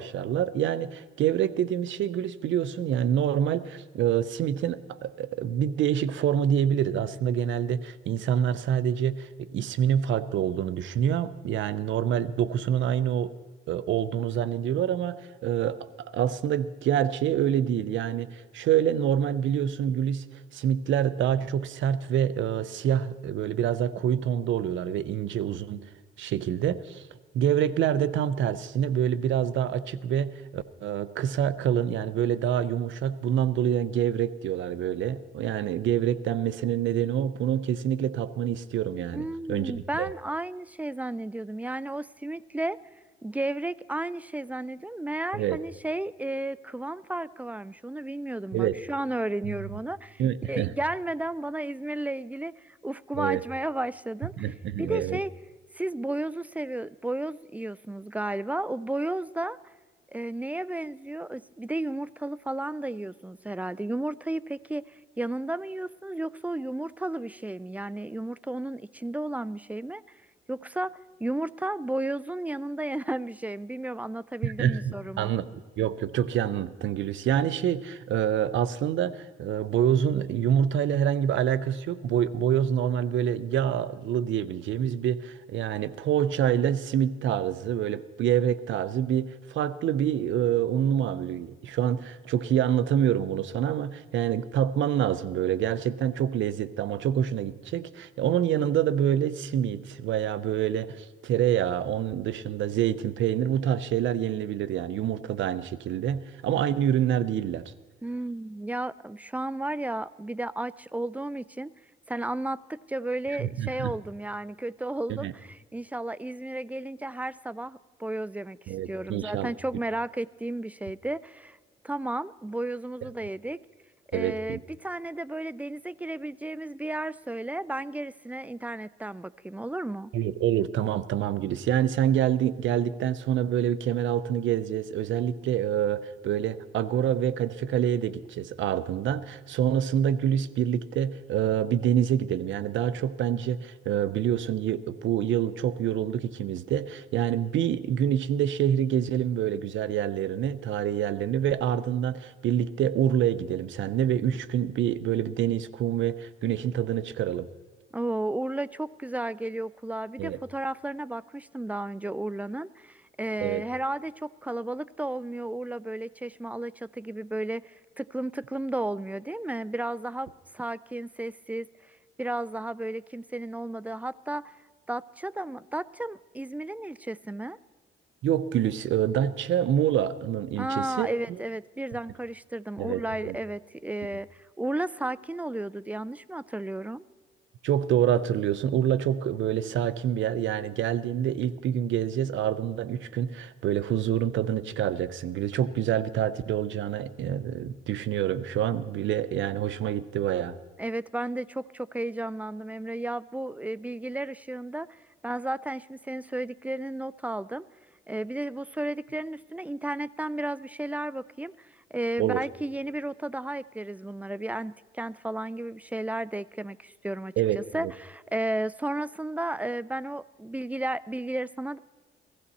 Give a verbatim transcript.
başlarlar. Yani gevrek dediğimiz şey Gülis biliyorsun yani normal e, simitin e, bir değişik formu diyebiliriz. Aslında genelde insanlar sadece isminin farklı olduğunu düşünüyor. Yani normal dokusunun aynı o, e, olduğunu zannediyorlar ama e, aslında gerçeği öyle değil. Yani şöyle normal biliyorsun Gülis simitler daha çok sert ve e, siyah böyle biraz daha koyu tonda oluyorlar ve ince uzun şekilde. Gevrekler de tam tersine böyle biraz daha açık ve e, kısa kalın yani böyle daha yumuşak. Bundan dolayı da gevrek diyorlar böyle. Yani gevrek denmesinin nedeni o. Bunu kesinlikle tatmanı istiyorum yani Hmm, ben öncelikle. aynı şey zannediyordum. Yani o simitle gevrek aynı şey zannediyorum. Meğer hani Evet. şey e, kıvam farkı varmış. Onu bilmiyordum. Bak şu Evet. an öğreniyorum onu. E, gelmeden bana İzmir'le ilgili ufkumu Evet. açmaya başladın. Bir de Evet. şey siz boyozu seviyor, boyoz yiyorsunuz galiba. O boyoz da e, neye benziyor? Bir de yumurtalı falan da yiyorsunuz herhalde. Yumurtayı peki yanında mı yiyorsunuz yoksa o yumurtalı bir şey mi? Yani yumurta onun içinde olan bir şey mi? Yoksa yumurta boyozun yanında yenen bir şey mi? Bilmiyorum anlatabildim mi sorumu? Anla yok yok çok iyi anlattın Gülis. Yani şey e, aslında e, boyozun yumurtayla herhangi bir alakası yok. Boy- boyoz normal böyle yağlı diyebileceğimiz bir yani poğaçayla simit tarzı böyle gevrek tarzı bir farklı bir e, unlu mamulü. Şu an çok iyi anlatamıyorum bunu sana ama yani tatman lazım böyle. Gerçekten çok lezzetli ama çok hoşuna gidecek. Ya onun yanında da böyle simit veya böyle tereyağı, onun dışında zeytin, peynir bu tarz şeyler yenilebilir yani. Yumurta da aynı şekilde. Ama aynı ürünler değiller. Hmm, ya şu an var ya bir de aç olduğum için sen anlattıkça böyle şey oldum yani kötü oldum. İnşallah İzmir'e gelince her sabah boyoz yemek Evet, istiyorum. Zaten inşallah. çok merak ettiğim bir şeydi. Tamam, boyozumuzu da yedik. Evet. Ee, bir tane de böyle denize girebileceğimiz bir yer söyle. Ben gerisine internetten bakayım olur mu? Olur, olur. Tamam, tamam Gülis. Yani sen geldi, geldikten sonra böyle bir kemer altını gezeceğiz. Özellikle e, böyle Agora ve Kadife Kale'ye de gideceğiz ardından. Sonrasında Gülis birlikte e, bir denize gidelim. Yani daha çok bence e, biliyorsun y- bu yıl çok yorulduk ikimiz de. Yani bir gün içinde şehri gezelim böyle güzel yerlerini, tarihi yerlerini ve ardından birlikte Urla'ya gidelim seninle ve üç gün bir böyle bir deniz, kum ve güneşin tadını çıkaralım. Oo, Urla çok güzel geliyor kulağa. Bir de Evet, fotoğraflarına bakmıştım daha önce Urla'nın. Ee, evet. herhalde çok kalabalık da olmuyor Urla böyle Çeşme, Alaçatı gibi böyle tıklım tıklım da olmuyor değil mi? Biraz daha sakin, sessiz, biraz daha böyle kimsenin olmadığı. Hatta Datça da mı? Datça İzmir'in ilçesi mi? Yok Gülis, e, Datça Muğla'nın Aa ilçesi. evet evet birden karıştırdım. Evet, Urla evet. evet. Ee, Urla sakin oluyordu. Yanlış mı hatırlıyorum? Çok doğru hatırlıyorsun. Urla çok böyle sakin bir yer. Yani geldiğinde ilk bir gün gezeceğiz. Ardından üç gün böyle huzurun tadını çıkaracaksın. Gülis çok güzel bir tatil olacağını e, düşünüyorum. Şu an bile yani hoşuma gitti bayağı. Evet ben de çok çok heyecanlandım Emre. Ya bu e, bilgiler ışığında ben zaten şimdi senin söylediklerini not aldım. E, bir de bu söylediklerinin üstüne internetten biraz bir şeyler bakayım. E, Olur. belki yeni bir rota daha ekleriz bunlara. Bir antik kent falan gibi bir şeyler de eklemek istiyorum Evet, açıkçası. evet. E, sonrasında e, ben o bilgiler bilgileri sana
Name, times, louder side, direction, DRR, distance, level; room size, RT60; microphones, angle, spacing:
voice 1, 0.0-13.3 13.7-20.3 20.5-25.9 26.2-27.0 27.3-40.1 45.3-45.6 48.5-48.8 50.2-50.7 53.1-53.4 54.4-55.2 74.4-107.7 113.4-113.9 115.1-115.3 118.7-119.5 124.1-124.6 130.1-157.5 160.2-160.4 163.4-163.6 178.2-181.1 182.8-183.4 187.6-200.6 212.2-212.4 217.4-217.9, right 10 dB, 70° right, 16 dB, 0.6 m, -26 dB
voice 2, 39.1-42.8 43.2-50.2 50.5-55.3 55.7-59.6 60.1-70.0 70.5-75.3 108.0-111.7 112.1-121.6 121.8-123.6 124.1-130.1 157.9-171.9 172.2-174.5 174.9-177.6 180.6-184.3 184.6-187.0 200.8-204.9 205.2-207.6 208.1-221.8, right 1 dB, 10° right, 19 dB, 0.3 m, -33 dB
16.5 x 15.0 x 4.2 m, 1.4 s
cardioid pair, 90°, 20 cm